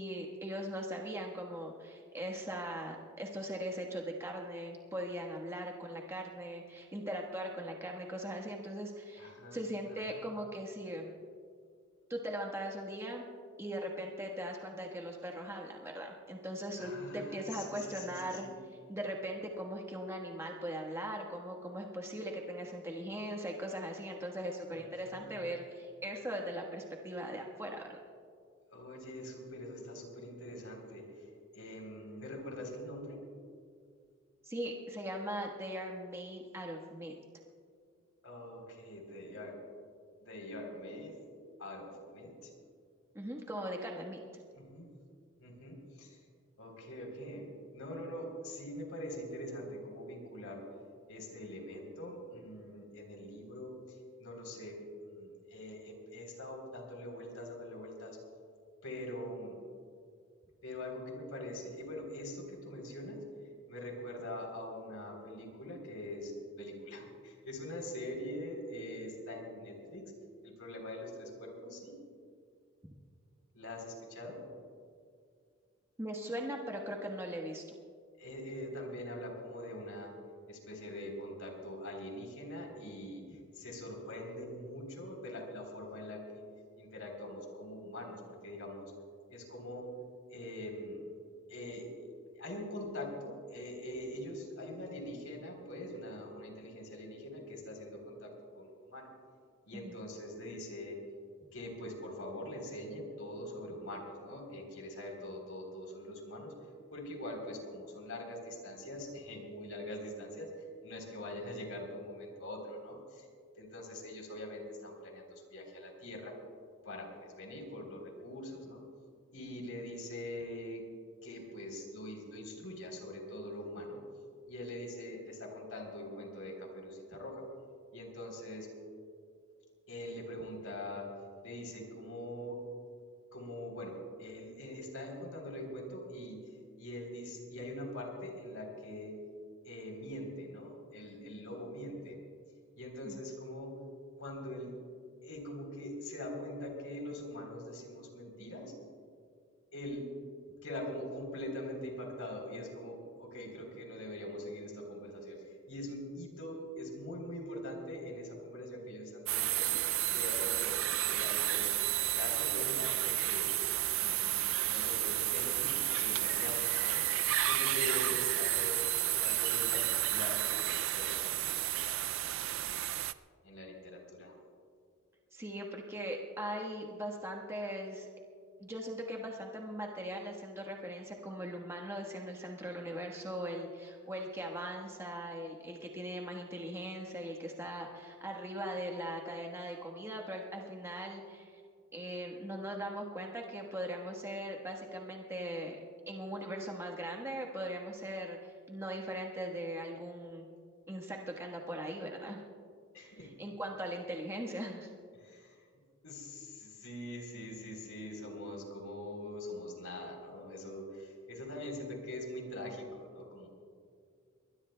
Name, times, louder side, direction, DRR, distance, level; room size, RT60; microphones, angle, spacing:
voice 1, 0.0-11.1 12.1-13.2 13.6-18.5 18.9-28.0 34.4-37.1 43.1-44.4 76.0-77.6 99.7-100.0 143.0-143.2 175.3-178.1 178.6-191.6 191.9-195.8 196.1-200.5 200.9-202.4 203.0-204.9, equal, 10° right, 0 dB, 1.3 m, -40 dB
voice 2, 9.2-9.6 9.9-10.2 16.8-18.6 24.7-25.3 28.7-33.2 38.2-39.6 40.2-41.2 41.6-42.5 44.5-44.9 45.4-46.2 46.6-47.5 47.7-50.6 51.1-58.2 58.8-59.6 60.6-63.2 63.7-70.1 70.4-72.0 73.5-74.4 78.2-80.2 80.5-86.5 86.8-88.9 89.3-89.9 90.3-91.0 91.5-91.9 92.4-99.1 99.7-101.0 101.5-106.5 106.9-110.5 110.8-113.3 113.6-116.4 116.8-118.8 119.3-120.9 121.2-124.0 124.5-127.4 127.9-128.7 129.9-132.6 133.3-139.2 139.6-142.2 142.8-143.8 144.2-144.7 145.2-148.8 149.7-150.1 150.6-159.7 160.0-161.7 162.1-163.5 164.0-164.4 164.7-168.9 169.2-172.6 173.4-174.3 202.9-203.3 205.1-205.7 206.0-213.5, left 1 dB, 90° left, 1 dB, 3.6 m, -43 dB
sound 1, 159.3-173.1, right 14 dB, 70° right, 0.4 m, -31 dB
23.5 x 20.5 x 2.2 m, 2.2 s
head